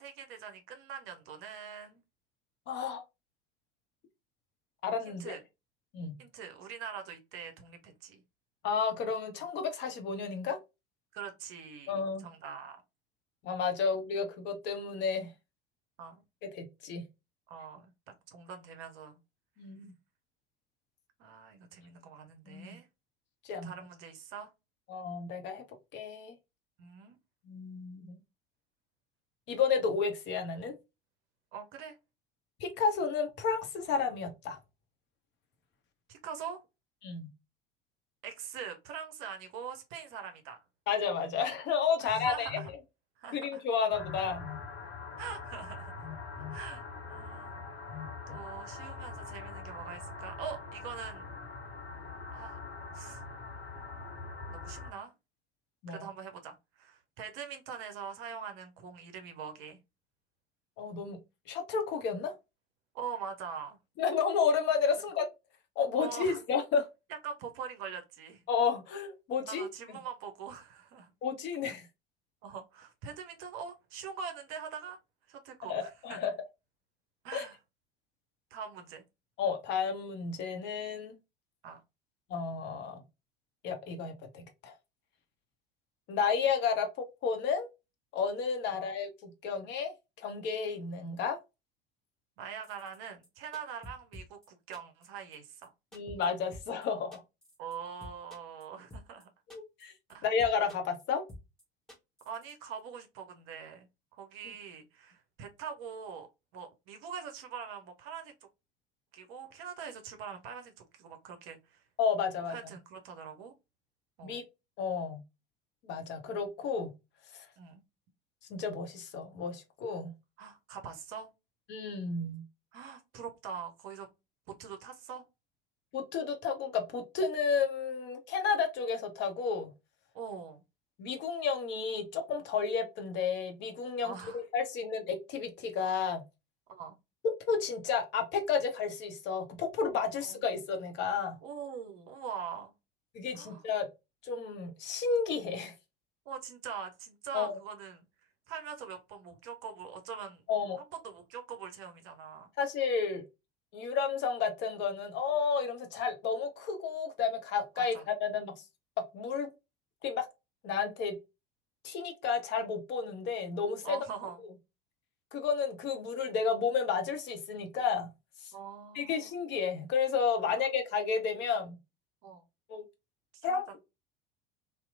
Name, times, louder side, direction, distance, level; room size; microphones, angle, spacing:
voice 1, 0.0-2.0 5.1-5.4 6.2-8.2 11.1-12.8 16.0-16.2 17.5-19.2 21.2-22.9 23.6-24.5 26.8-27.2 31.5-32.0 36.1-36.6 38.2-40.6 42.0-42.7 43.2-43.6 45.2-45.9 46.5-47.5 48.3-51.2 52.3-52.6 52.9-53.2 54.5-55.1 55.9-59.8 62.9-63.8 66.0-66.4 67.2-68.4 69.5-71.1 72.4-75.0 75.3-76.2 77.2-77.6 78.5-79.0 81.6-81.8 88.7-88.9 92.4-95.7 97.6-99.3 100.1-100.2 102.2-106.3 106.5-108.3 109.1-111.8 112.5-113.5 114.2-114.4 117.6-117.8 120.4-121.3 122.7-124.1 124.6-125.2 130.1-130.6 134.0-134.4 136.7-136.9 140.1-140.2 141.4-142.7 143.3-143.6 146.3-148.0 148.5-150.4 151.0-152.5 157.8-158.0 163.8-164.4 168.5-169.3 170.5-170.6 172.2-172.4 173.3-173.8, right 7 dB, 45° right, 0.6 m, -43 dB
voice 2, 2.7-3.0 4.8-5.3 5.9-6.1 8.6-10.6 11.9-12.3 13.4-15.3 16.5-17.0 19.6-19.9 22.5-22.8 23.4-23.7 24.9-25.6 25.9-26.3 27.5-28.2 29.5-30.8 32.6-34.6 37.0-37.3 40.9-42.6 43.3-44.5 55.8-56.1 60.8-61.2 61.5-62.3 64.0-65.3 65.8-66.9 68.5-69.6 71.2-71.9 75.7-76.3 77.3-77.4 79.4-81.1 82.3-83.0 83.6-84.7 86.1-87.7 88.1-89.9 90.2-91.4 95.9-97.2 99.5-99.9 100.2-101.2 112.0-112.7 114.2-114.4 114.8-115.2 115.8-116.9 118.5-120.1 121.7-122.4 125.9-129.7 131.0-136.2 137.5-141.4 143.1-143.9 144.2-145.7 147.3-147.5 150.5-150.8 152.6-153.2 153.7-158.5 159.1-159.5 160.0-160.3 160.6-161.1 161.8-164.0 165.3-168.1 168.9-171.8 172.7-172.8 173.4-173.7, left 6 dB, 40° left, 0.7 m, -32 dB
Telephone, 42.1-42.8 44.0-44.7 46.0-46.7 47.9-48.4, left 9 dB, 20° left, 0.3 m, -44 dB
sound 1, 43.9-54.9, left 3 dB, 80° left, 0.7 m, -43 dB
sound 2, 92.6-93.0 93.2-93.3 93.5-94.5 94.7-95.1 95.3-95.4 95.6-95.7 95.9-96.3 96.5-96.9 97.1-97.8 98.0-98.6 98.9-99.2 99.5-99.8 100.1-100.2 100.4-101.0 101.3-101.6 101.9-102.5 102.8-102.9, left 1 dB, ahead, 0.9 m, -49 dB
2.8 x 2.0 x 2.4 m
figure-of-eight pair, 70°, 30 cm